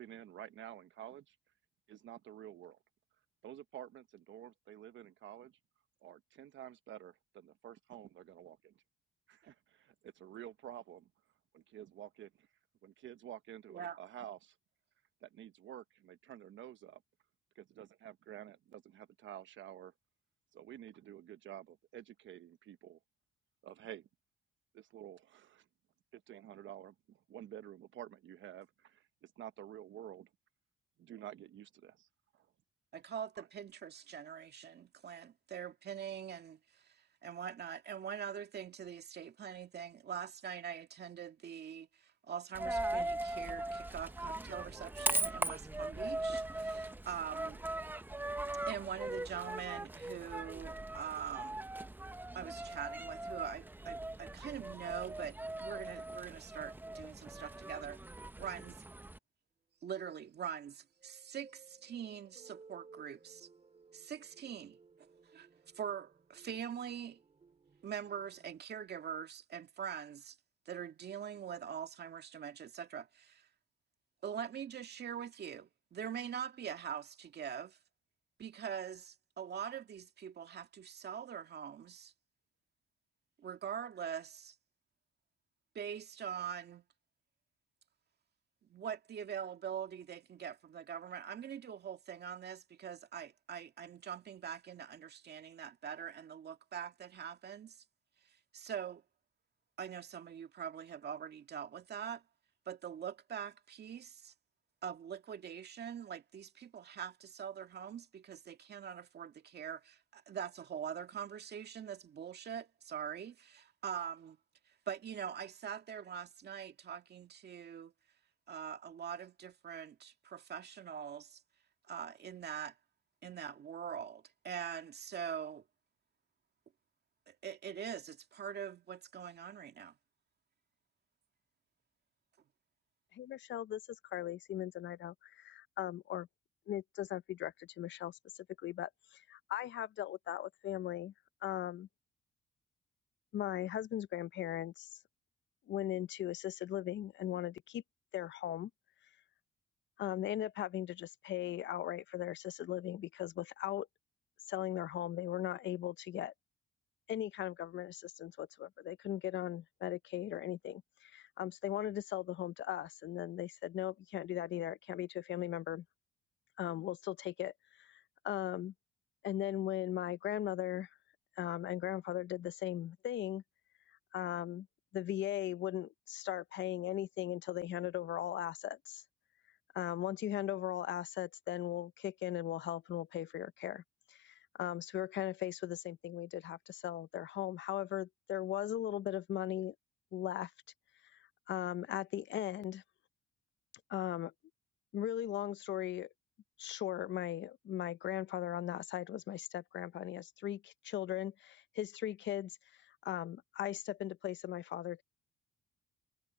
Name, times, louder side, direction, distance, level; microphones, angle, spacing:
voice 1, 0.0-1.3 1.9-2.8 3.4-5.5 6.0-8.7 9.3-11.1 11.5-12.3 12.8-14.5 15.2-17.0 17.5-19.9 20.5-23.0 23.6-24.1 24.7-25.6 26.1-30.3 31.0-32.1 32.3-32.5 33.4-33.5, right 11 dB, 70° right, 1.1 m, -50 dB
voice 2, 32.9-36.8 37.2-47.6 48.7-51.6 52.3-58.0 58.4-58.8 59.8-63.5 63.9-64.8 65.3-65.5 65.7-67.2 67.8-70.4 70.7-73.5 74.2-77.8 78.4-82.1 83.4-84.5 85.7-86.8 88.7-97.8 98.5-99.0 99.8-102.2 102.7-104.3 104.8-114.4 114.9-117.9 118.5-121.4 121.9-122.8 123.2-125.6 127.3-130.0, right 8 dB, 55° right, 2.1 m, -43 dB
Coin (dropping), 42.5-59.2, right 2 dB, 10° right, 0.9 m, -40 dB
sound 1, 60.7-68.6, right 4 dB, 35° right, 3.4 m, -61 dB
voice 3, 133.1-136.3 136.7-138.2 138.6-141.1 141.4-141.9 143.3-145.0 145.7-147.8 148.1-148.7 150.0-153.9 154.5-156.3 157.1-165.8 166.6-167.5 167.8-168.0 168.2-168.7 169.2-170.9 171.4-173.4 174.1-174.7 174.9-179.0 179.7-183.8 184.1-189.7 190.1-190.5 191.5-192.8 193.9-194.3 194.9-196.1 196.6-202.6 203.0-205.0, left 12 dB, 65° left, 0.7 m, -38 dB
cardioid pair, 90°, 20 cm